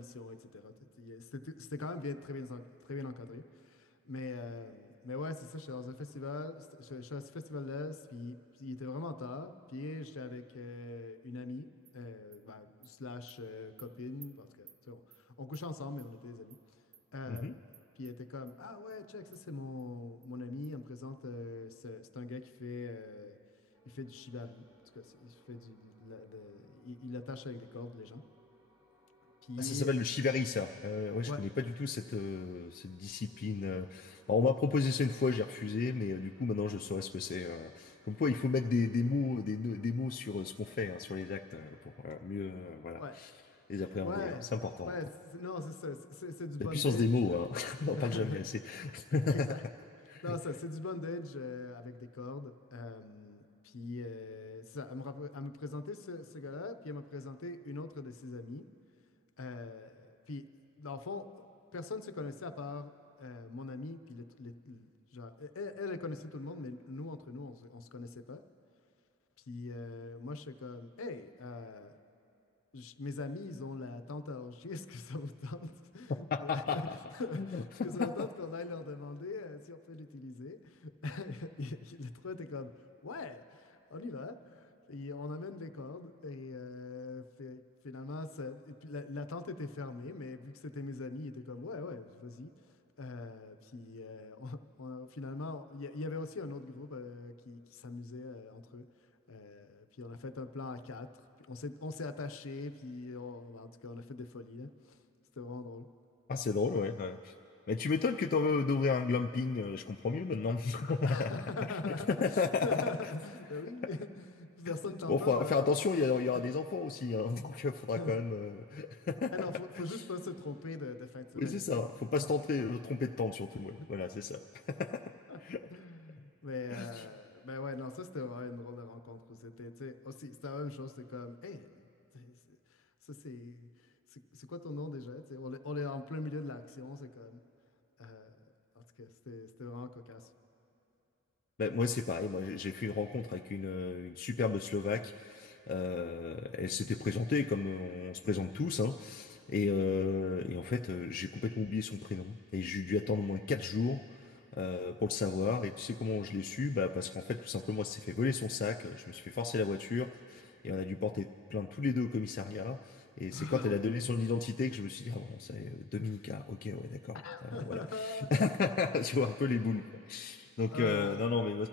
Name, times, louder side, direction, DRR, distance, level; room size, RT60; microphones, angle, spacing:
voice 1, 0.0-11.7 11.9-15.0 15.4-16.6 17.1-17.5 18.0-23.4 23.9-24.7 24.9-28.2 29.4-29.9 31.3-31.4 43.0-43.2 44.0-44.5 44.8-47.4 47.9-48.4 49.3-49.6 50.2-58.7 59.4-60.4 60.8-61.5 61.7-62.9 63.2-68.4 69.5-71.9 72.7-82.7 83.0-92.5 93.0-98.8 99.3-101.1 101.5-105.0 105.4-105.9 111.0-115.8 118.0-118.1 119.3-121.8 122.1-122.3 123.8-123.9 125.3-125.4 125.7-131.9 132.1-132.4 133.0-133.7 134.1-137.4 138.0-138.3 138.8-140.3 163.3-163.7 166.0-166.1 167.1-168.3 169.8-170.0 170.7-171.2, left 3 dB, 70° left, 9 dB, 0.7 m, -42 dB
Animal, 11.8-11.9 12.3-12.4 12.8-12.9 13.3-13.4 13.8-13.9 14.2-14.3 14.7-14.8 15.1-15.2 15.5-15.6 16.0-16.1 16.5-16.6 16.9-17.0 17.4-17.5 17.7-18.1 18.5-18.6 18.9-19.0 19.3-19.4 19.8-19.9 20.2-20.3 20.6-20.7, right 10 dB, 70° right, 0.6 m, -55 dB
sound 1, 23.7-42.9, equal, 20° right, 2.8 m, -66 dB
voice 2, 29.6-43.3 43.7-44.9 46.6-49.5 50.1-50.3 76.3-77.0 77.4-78.1 106.3-107.3 107.7-111.3 111.7-113.1 115.1-119.3 119.7-120.0 121.4-125.0 125.4-125.6 126.7-127.0 141.6-167.2 167.4-171.7, left 4 dB, 40° left, 5 dB, 0.3 m, -33 dB
27.0 x 14.5 x 2.9 m, 2.8 s
head